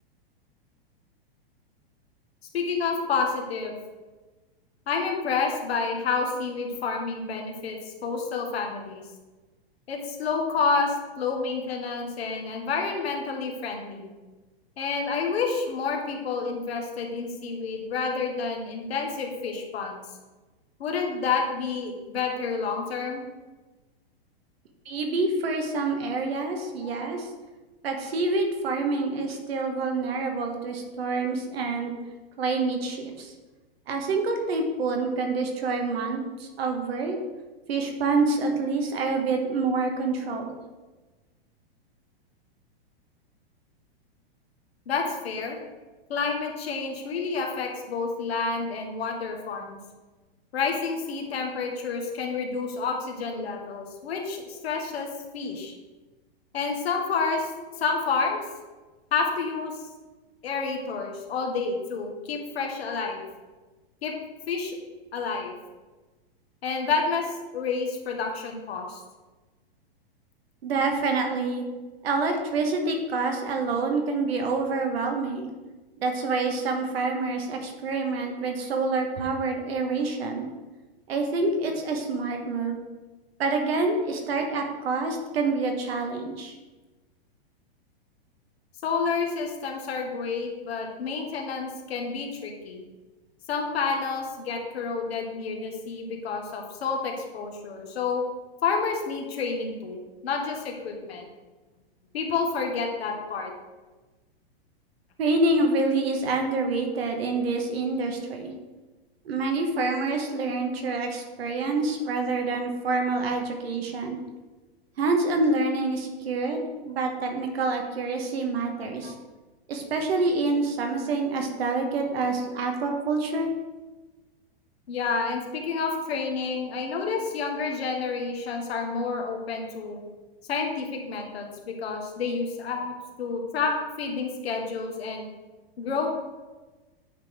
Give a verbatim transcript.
Speaking of positive, I'm impressed by how seaweed farming benefits coastal families. It's low cost, low maintenance, and environmentally friendly. And I wish more people invested in seaweed rather than intensive fish ponds. Wouldn't that be better long term? Maybe for some areas, yes, but seaweed farming is still vulnerable to storms and climate shifts. A single typhoon can destroy months of work. Fish ponds at least are a bit more controlled. That's fair. Climate change really affects both land and water forms. Rising sea temperatures can reduce oxygen levels, which stresses fish. And some farms, some farms have to use aerators all day to keep fresh alive, keep fish alive. And that must raise production costs. Definitely. Electricity costs alone can be overwhelming. That's why some farmers experiment with solar powered aeration. I think it's a smart move. But again, startup cost can be a challenge. Solar systems are great, but maintenance can be tricky. Some panels get corroded near the sea because of salt exposure, so farmers need training too, not just equipment. People forget that part. Training really is underrated in this industry. Many farmers learn through experience rather than formal education. Hands on learning is good, but technical accuracy matters, especially in something as delicate as aquaculture. Yeah, and speaking of training, I notice younger generations are more open to scientific methods because they use apps to track feeding schedules and growth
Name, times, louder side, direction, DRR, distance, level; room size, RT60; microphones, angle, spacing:
voice 1, 2.5-3.8 4.9-9.0 9.9-14.1 14.8-20.0 20.8-23.2 26.6-26.9 44.9-45.6 46.1-49.8 50.5-55.1 55.3-55.7 56.5-57.5 57.8-58.4 59.1-59.7 60.4-63.2 64.0-64.1 64.5-64.8 65.1-65.5 66.6-69.0 88.8-92.8 93.5-98.2 98.6-101.3 102.1-103.5 106.2-106.4 119.0-119.1 124.9-130.0 130.5-135.2 135.8-136.1, left 4 dB, 75° left, 2 dB, 1.6 m, -29 dB
voice 2, 24.8-27.3 27.8-31.9 32.4-33.3 33.9-37.2 37.7-40.5 70.6-71.6 72.0-75.5 76.0-80.5 81.1-82.8 83.4-86.6 105.2-108.5 109.2-114.2 115.0-119.1 119.7-123.5, right 3 dB, 75° right, 3 dB, 1.4 m, -27 dB
8.4 x 4.6 x 3.6 m, 1.2 s
hypercardioid pair, 120°, 31 cm